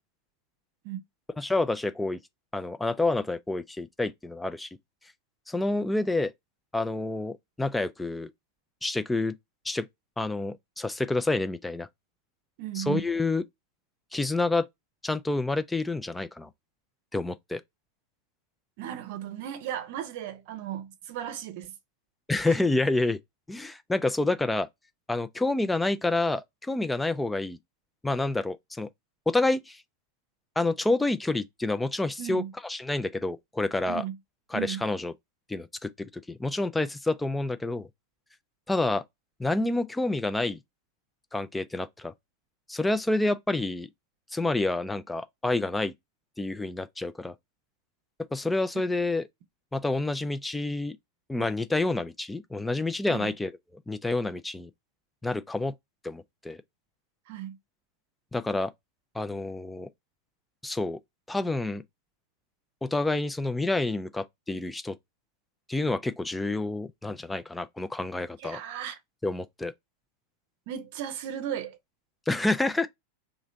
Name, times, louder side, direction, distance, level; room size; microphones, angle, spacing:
voice 1, 1.4-2.2 2.5-4.7 5.5-6.3 6.7-8.3 8.8-9.3 9.6-9.9 10.2-11.9 12.7-13.4 14.1-14.7 15.0-16.5 17.1-17.6 22.3-23.2 23.5-24.7 25.1-27.6 28.0-28.9 29.3-29.8 30.6-34.0 34.5-35.1 35.5-37.9 38.7-39.0 39.4-40.6 41.3-42.1 42.7-43.9 44.3-45.9 46.4-47.3 48.3-49.3 49.7-51.0 51.3-53.5 53.9-54.7 55.2-55.7 56.0-56.6 58.3-58.7 59.1-59.9 60.6-61.0 61.3-61.8 62.8-65.0 65.7-68.6 69.2-69.7 72.3-72.9, left 2 dB, 5° left, 0.4 m, -28 dB
voice 2, 12.6-13.0 18.8-21.7 32.2-32.5 33.9-34.2 34.5-34.8 53.1-53.3 57.3-57.6 68.4-69.0 70.7-71.8, right 11 dB, 50° right, 0.7 m, -35 dB
3.1 x 2.5 x 3.9 m
figure-of-eight pair, 90°, 0 cm